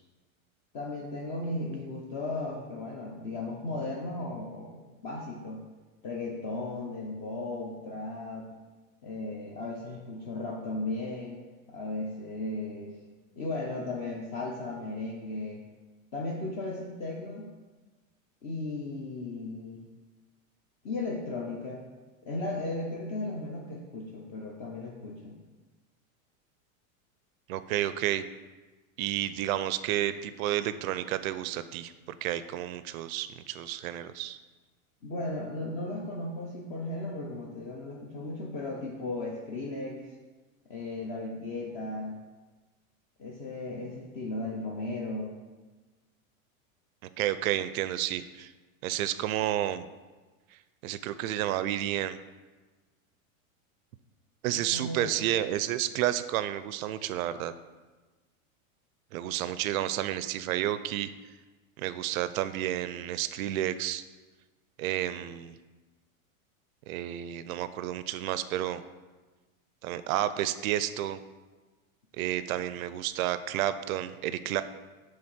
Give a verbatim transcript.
También tengo mis, mis gustos, que bueno, digamos modernos o básicos. Reggaetón, dembow, trap, eh, a veces escucho rap también, a veces... Y bueno, también salsa, merengue. También escucho a veces techno y, y electrónica. Es la, eh, creo que es de las menos que escucho, pero también escucho. Ok, ok. Y digamos, ¿qué tipo de electrónica te gusta a ti? Porque hay como muchos, muchos géneros. Bueno, no, no los conozco así por género, porque como te digo, no los escucho mucho, pero tipo Skrillex, eh, David Guetta, ese, ese estilo, Dani Romero. Ok, ok, entiendo, sí. Ese es como, ese creo que se llama B D M. Ese es súper, sí, Ah, ese es clásico, a mí me gusta mucho, la verdad. Me gusta mucho, digamos, también Steve Aoki, me gusta también Skrillex, em, eh, no me acuerdo muchos más, pero también, ah, pues Tiesto, eh, también me gusta Clapton, Eric Clapton.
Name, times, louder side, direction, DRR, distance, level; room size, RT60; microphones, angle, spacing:
voice 1, 0.7-5.6 6.0-8.5 9.0-11.4 11.7-13.0 13.3-15.6 16.1-17.5 18.4-19.8 20.8-21.8 22.2-25.4 35.0-40.0 40.7-42.2 43.2-45.3 54.7-55.1, left 2 dB, 20° left, -2 dB, 0.3 m, -36 dB
voice 2, 27.5-28.2 29.0-34.4 47.2-48.5 48.8-49.9 50.8-52.2 54.4-57.5 59.1-61.1 61.8-64.0 64.8-65.6 66.9-68.8 69.8-71.2 72.1-74.6, right 12 dB, 75° right, 13 dB, 0.5 m, -31 dB
6.4 x 3.9 x 5.9 m, 1.2 s
supercardioid pair, 150°, 42 cm